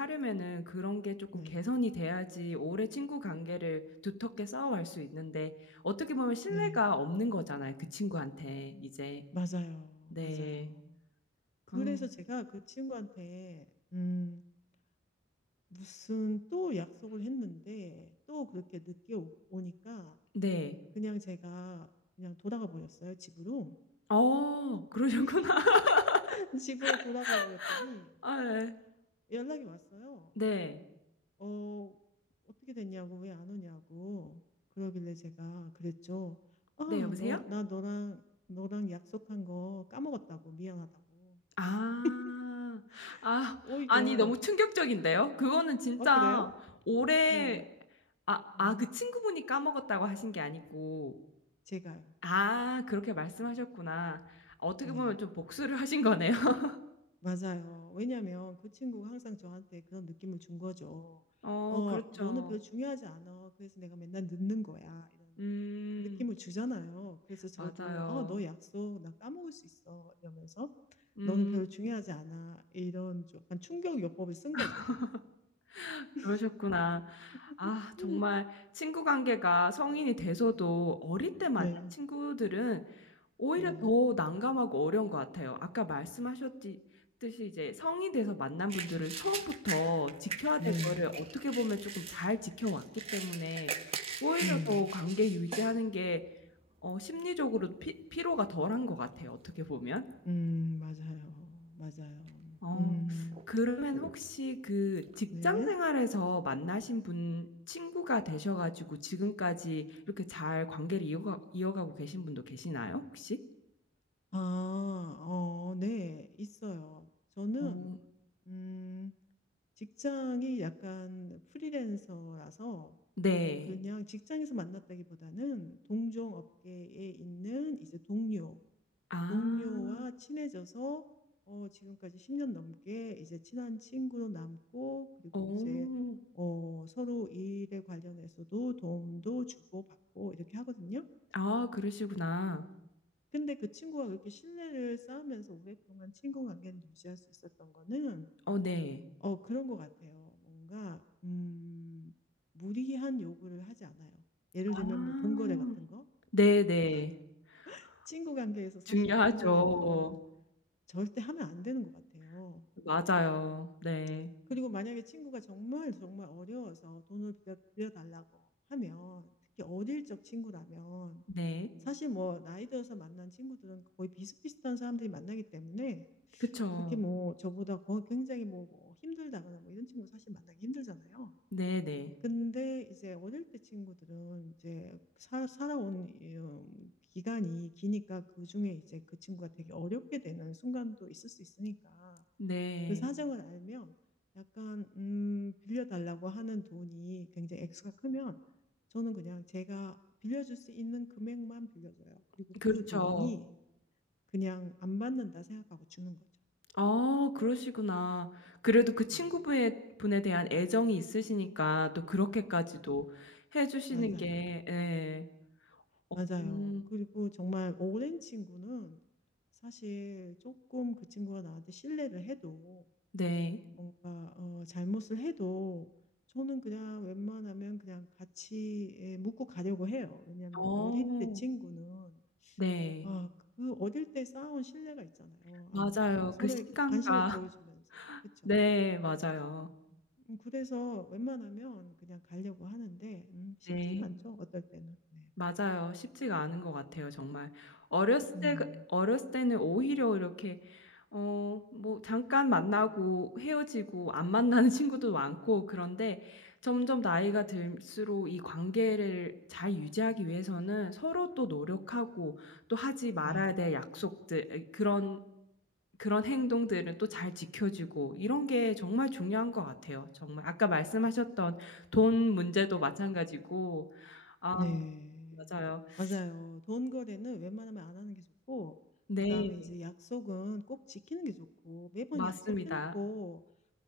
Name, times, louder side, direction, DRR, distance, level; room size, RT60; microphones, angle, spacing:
voice 1, 0.0-5.5 5.8-9.2 10.1-10.7 11.7-12.1 20.3-20.8 24.1-26.4 26.8-26.9 27.2-27.9 28.2-28.7 30.4-30.8 36.9-37.4 41.6-43.6 43.9-46.5 46.9-47.6 48.3-51.1 52.2-54.2 54.6-56.8 61.4-62.6 65.4-66.2 67.6-68.4 71.2-71.6 74.5-75.0 75.7-78.4 78.8-82.8 83.4-86.8 87.2-92.9 93.1-96.2 96.8-100.0 102.6-103.0 103.5-109.8 110.2-113.4 117.6-118.0 123.2-123.7 129.1-130.0 135.3-136.2 141.3-142.7 148.5-149.0 154.7-155.8 156.3-157.1 157.5-157.7 158.9-160.2 162.8-164.3 171.3-171.7 176.5-177.0 181.5-182.1 192.4-193.1 202.6-203.3 206.8-209.7 210.0-215.3 216.4-216.8 223.1-223.6 230.5-231.4 232.6-233.1 235.7-236.5 236.8-237.4 237.9-239.7 243.7-244.0 245.4-248.7 248.9-265.2 266.0-274.9 275.5-276.0 279.1-279.7 282.1-282.9, left 2 dB, 80° left, 11 dB, 1.8 m, -32 dB
voice 2, 1.3-1.7 6.5-6.8 9.3-11.0 11.7-13.6 13.9-14.4 15.7-20.2 20.9-21.9 22.2-23.7 25.2-25.4 26.3-28.1 29.3-30.3 31.4-32.0 32.7-34.4 34.8-36.4 36.8-38.2 38.5-39.0 39.3-41.8 42.0-42.1 42.9-43.3 43.6-44.3 46.0-46.5 47.3-47.6 48.6-48.9 51.7-52.1 54.8-55.2 57.2-61.2 61.7-65.3 66.2-70.7 71.2-74.8 76.1-76.4 77.5-77.7 78.0-78.2 81.6-81.9 83.6-83.9 90.6-91.2 94.4-95.0 100.2-103.4 105.3-105.7 114.3-117.1 117.4-117.9 118.5-119.1 119.8-122.9 123.7-128.6 129.3-131.0 131.5-135.9 136.3-139.8 140.1-141.0 143.3-148.3 149.2-152.1 152.5-154.1 154.5-156.0 157.7-160.2 160.9-162.6 164.5-168.4 168.7-169.3 169.6-171.2 171.9-176.0 176.3-176.5 176.9-181.3 182.2-183.4 183.7-189.0 189.3-192.2 192.9-193.9 194.4-198.4 198.9-200.0 200.2-203.4 204.3-206.2 213.9-214.4 216.1-219.0 219.6-222.8 223.7-225.9 226.3-232.6 233.0-233.3 233.6-236.0 236.4-236.6 236.9-237.8 240.3-245.3 248.3-248.8 263.2-263.5 274.5-275.6 276.0-278.8 279.3-282.3 282.6-283.4, left 1 dB, 40° left, 13 dB, 0.9 m, -40 dB
sound 1, 88.7-95.8 96.3-96.4 96.9-97.3 98.0-98.2 98.5-99.6 100.0-100.5 100.9-101.0 101.8-102.4 102.8-105.9, right 6 dB, 35° right, 2.1 m, -42 dB
27.0 x 16.5 x 10.0 m, 0.80 s
head